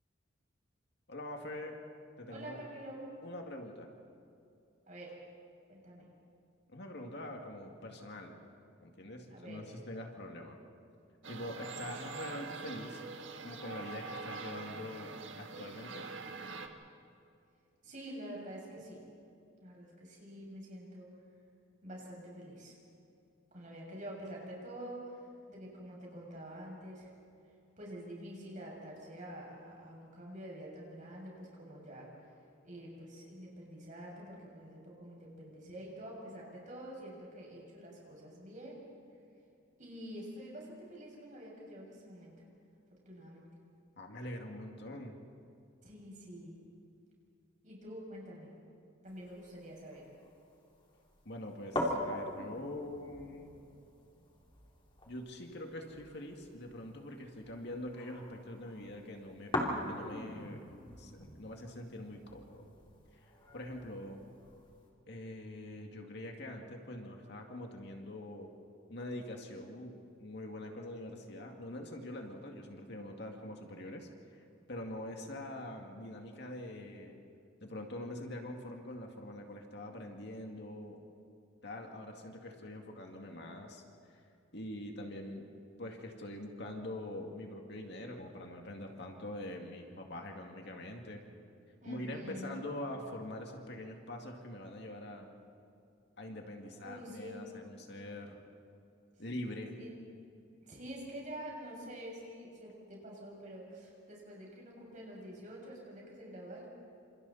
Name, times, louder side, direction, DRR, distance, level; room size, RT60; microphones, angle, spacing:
voice 1, 1.1-1.8 2.2-2.6 3.2-3.9 6.7-8.4 8.8-10.6 11.3-13.0 13.4-16.1 44.0-45.2 51.3-53.6 55.1-59.5 59.9-60.7 61.0-62.7 63.1-63.2 63.5-64.2 65.1-68.5 68.9-77.2 77.6-81.0 81.6-84.2 84.5-85.5 85.8-91.2 91.8-95.3 96.2-98.4 99.2-99.7, left 1 dB, 55° left, 2 dB, 2.3 m, -44 dB
voice 2, 2.3-3.1 4.9-5.1 5.7-6.1 9.3-9.6 17.8-19.0 19.6-21.1 21.8-22.7 23.5-27.1 27.8-32.3 32.6-38.8 39.8-42.4 43.0-43.5 45.8-46.6 47.6-48.5 49.0-50.1 91.8-92.6 96.8-97.5 99.7-100.0 100.6-106.7, equal, 40° right, -3 dB, 6.7 m, -47 dB
sound 1, 11.2-16.7, right 4 dB, 70° right, 1.6 m, -44 dB
sound 2, 49.1-64.9, left 1 dB, 25° left, 3.0 m, -42 dB
28.0 x 27.5 x 4.2 m, 2.6 s
head